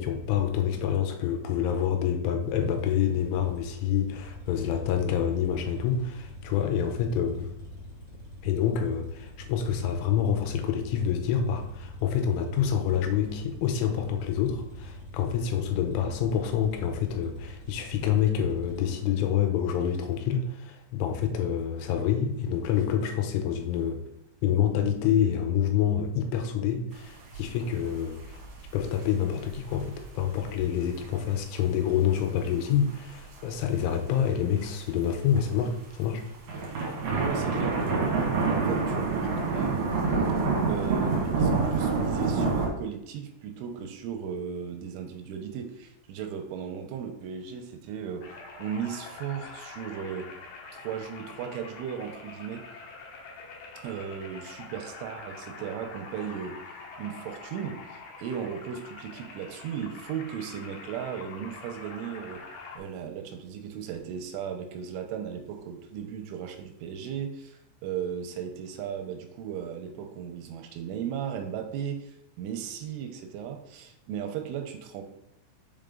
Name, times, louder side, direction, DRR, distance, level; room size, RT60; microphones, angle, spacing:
voice 1, 0.0-7.5 8.4-24.0 24.4-28.4 28.7-36.2, left 8 dB, 90° left, 5 dB, 3.2 m, -27 dB
sound 1, 2.4-18.9, equal, 40° left, 0.5 m, -45 dB
sound 2, 26.9-27.0 27.3-31.4 31.9-32.3 32.6-33.7 34.2-35.7 36.2-42.7, right 4 dB, 60° right, 1.9 m, -28 dB
voice 2, 37.1-39.8 40.7-48.3 48.6-50.3 50.7-52.6 53.8-56.6 57.0-57.8 58.2-62.4 62.8-75.0, right 8 dB, 85° right, 5 dB, 3.1 m, -36 dB
sound 3, 48.2-62.8, left 4 dB, 70° left, 2.5 m, -45 dB
6.7 x 5.4 x 3.8 m, 0.80 s
omnidirectional pair, 5.7 m